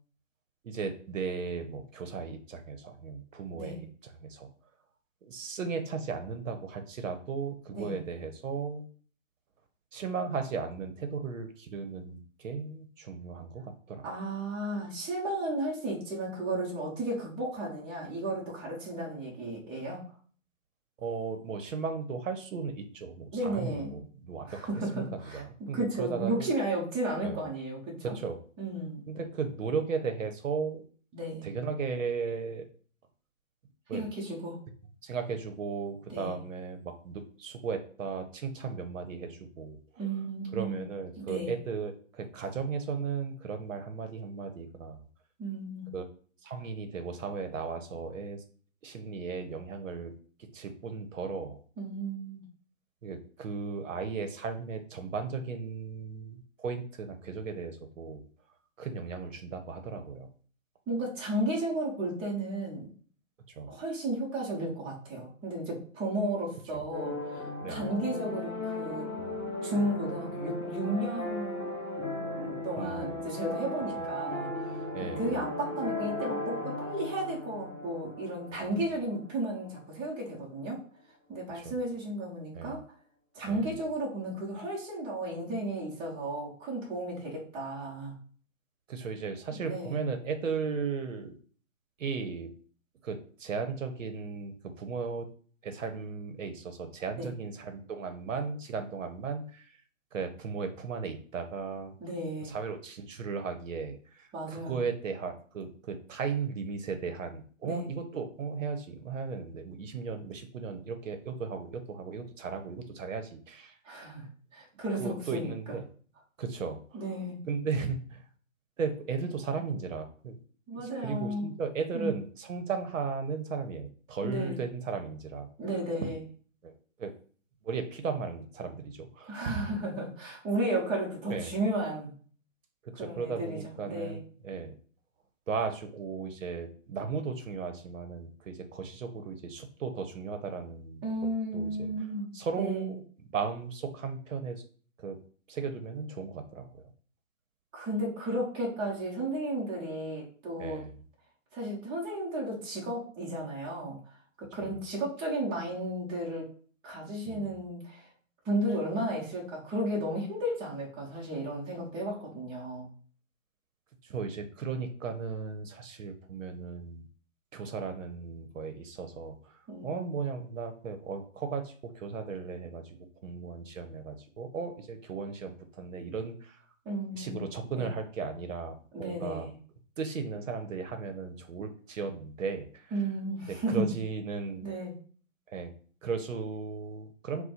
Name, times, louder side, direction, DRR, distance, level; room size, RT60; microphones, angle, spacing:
voice 1, 0.6-3.8 4.0-4.5 5.2-8.9 9.9-14.2 21.0-26.5 27.2-27.4 28.0-28.4 29.1-30.8 31.4-32.7 33.9-34.0 35.0-39.8 40.5-45.0 45.9-46.0 46.4-48.4 48.8-50.1 50.5-51.6 53.0-58.2 58.8-60.3 63.6-63.7 67.6-67.9 69.2-69.4 72.8-73.1 74.9-75.3 81.5-81.7 82.5-82.8 83.5-83.7 88.9-91.4 92.0-92.5 93.0-95.3 95.6-99.8 100.1-101.9 102.4-113.8 114.9-115.8 116.4-117.0 117.4-118.2 118.8-120.4 120.7-125.5 126.0-126.1 126.6-127.1 127.6-129.7 131.3-131.6 133.0-134.7 135.5-141.1 141.5-142.1 142.3-144.6 145.0-145.2 145.5-146.8 150.6-150.9 154.6-154.7 157.3-157.5 164.0-167.0 167.5-173.0 173.2-176.6 177.1-179.5 180.0-182.9 183.5-184.7 185.5-185.7 186.0-187.4, right 5 dB, 65° right, 7 dB, 0.8 m, -36 dB
voice 2, 14.0-20.0 23.3-24.0 24.5-28.1 28.6-29.0 31.1-31.5 33.9-34.6 36.1-36.3 40.0-40.8 41.2-41.5 45.4-45.9 51.8-52.4 60.9-62.9 63.7-67.4 67.7-69.1 69.6-71.6 72.4-80.8 81.3-82.8 83.3-88.1 89.6-90.0 97.2-97.3 102.0-102.6 104.3-104.8 107.6-107.9 113.8-115.8 116.9-117.4 120.7-121.5 121.9-122.1 124.2-124.6 125.6-126.2 129.3-132.1 133.0-134.2 141.0-142.9 147.7-150.8 151.5-154.0 154.4-156.5 156.8-158.0 158.4-162.9 169.7-170.1 176.8-177.4 177.7-177.9 178.9-179.6 182.9-183.9 184.6-185.0, right 1 dB, 10° right, -4 dB, 0.8 m, -34 dB
sound 1, 66.9-79.7, left 1 dB, 10° left, 1.2 m, -36 dB
4.0 x 2.2 x 4.3 m, 0.44 s
hypercardioid pair, 140°, 41 cm